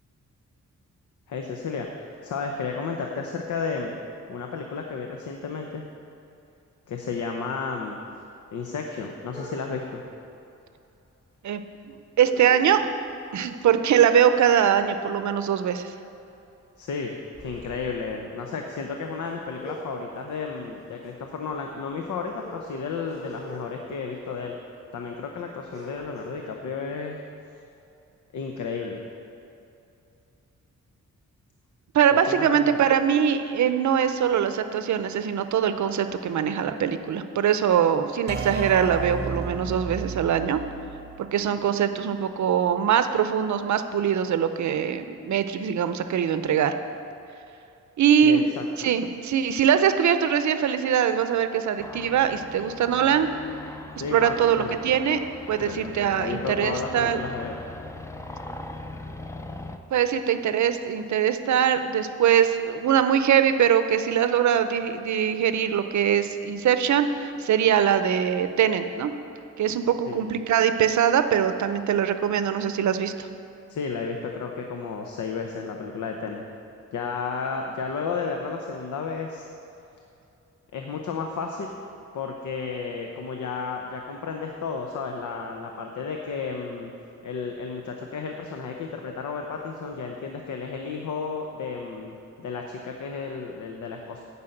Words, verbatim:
Hey Cecilia, sabes, quería comentarte acerca de una película que vi recientemente que se llama mm, Inception. No sé si la has visto. Eh, este año, porque la veo cada año por lo menos dos veces. Sí, qué increíble. No sé, siento que es una de mis películas favoritas de, mm, de Christopher Nolan. No mi favorita, pero sí del- de las mejores que he visto de él. También creo que la actuación de Leonardo DiCaprio es increíble. Para ¿Qué opinas Básicamente tú? para mí eh, no es solo las actuaciones, es sino todo el concepto que maneja la película. Por eso, sin exagerar, la veo por lo menos dos veces al año, porque son conceptos un poco más profundos, más pulidos de lo que Matrix, digamos, ha querido entregar. Sí, Y exacto. sí, sí, si la has descubierto recién, felicidades, vas a ver que es adictiva y si te gusta Nolan, Sí, explora todo lo que completamente. tiene, puedes irte He a visto todas las películas de Interstellar. él. Puedes irte a Interes- Interestelar, después una muy heavy, pero que si le has logrado di- digerir lo que es Inception, sería la de Tenet, ¿no? Que es un poco Sí. complicada y pesada, pero también te la recomiendo, no sé si la has visto. Sí, la he visto creo que como seis veces la película de Tenet. Ya, ya luego de verla la segunda vez es mucho más fácil porque como ya, ya comprendes todo, ¿sabes? La, la parte de que mm, el, el muchacho que es el personaje que interpreta a Robert Pattinson, ya entiendes que él es el hijo de, mm, de la chica que es el, el de la esposa.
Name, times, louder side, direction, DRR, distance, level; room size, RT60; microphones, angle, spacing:
voice 1, 1.3-1.9 2.2-4.0 4.3-5.8 6.9-8.0 8.5-10.0 16.8-24.5 24.9-27.2 28.3-29.0 32.1-32.8 48.2-48.6 54.0-54.8 55.6-57.6 70.1-70.2 73.7-76.4 76.9-79.5 80.7-81.7 82.1-86.9 87.2-94.2, left 5 dB, 80° left, 2 dB, 0.8 m, -32 dB
sound 1, 9.3-9.9 10.9-11.0 11.2-11.3 12.2-13.1 13.5-13.8 14.1-15.7 16.1-16.3 16.7-25.1 25.4-25.5 25.7-26.3, equal, 30° left, 2.8 m, -45 dB
voice 2, 12.2-12.8 13.3-15.9 31.9-40.6 41.2-46.8 48.0-48.5 48.8-53.3 54.1-55.2 55.5-57.2 59.9-69.1 69.6-73.3, right 8 dB, 70° right, 9 dB, 0.6 m, -22 dB
sound 2, 38.3-41.8, right 5 dB, 35° right, 0.8 m, -33 dB
sound 3, 51.8-59.8, left 2 dB, 10° left, 0.4 m, -40 dB
9.6 x 5.7 x 7.8 m, 2.7 s
wide cardioid pair, 145°, 30 cm